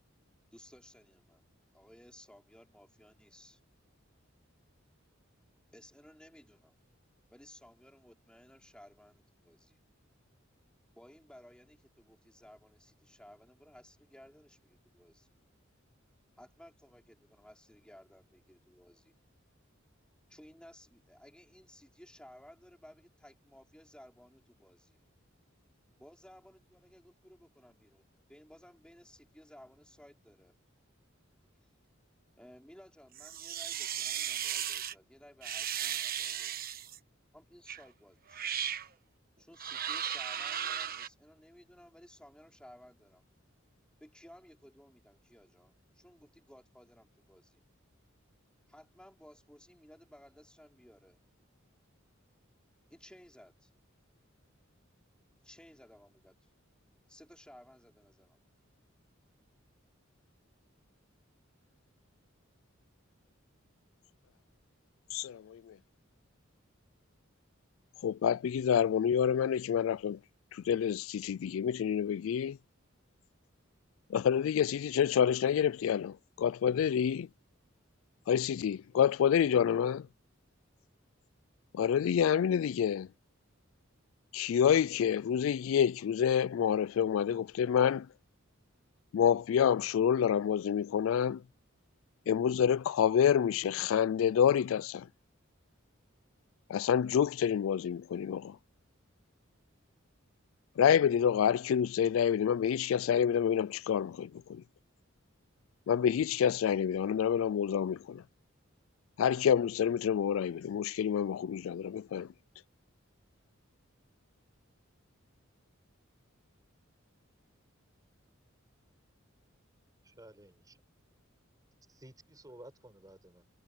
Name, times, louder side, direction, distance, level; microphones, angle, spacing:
voice 1, 0.5-1.4 1.7-3.6 5.7-6.8 7.3-9.8 10.9-15.3 16.4-19.1 20.3-25.0 26.0-30.6 32.4-36.9 37.3-38.5 39.4-43.3 44.0-47.6 48.7-51.2 52.9-53.7 55.4-56.5 57.1-58.4, equal, 5° left, 4.7 m, -57 dB
sound 1, 33.2-34.9 35.4-37.0 37.7-37.8 38.3-38.9 39.6-41.1, right 9 dB, 45° right, 1.2 m, -36 dB
voice 2, 65.1-65.8 68.0-70.2 70.5-72.6 74.1-77.3 78.3-80.1 81.7-83.1 84.3-88.1 89.1-91.4 92.3-95.1 96.7-98.6 100.8-104.6 105.9-108.2 109.2-112.3, left 8 dB, 80° left, 0.3 m, -28 dB
voice 3, 120.0-120.8 121.9-123.4, right 1 dB, 20° right, 6.1 m, -54 dB
head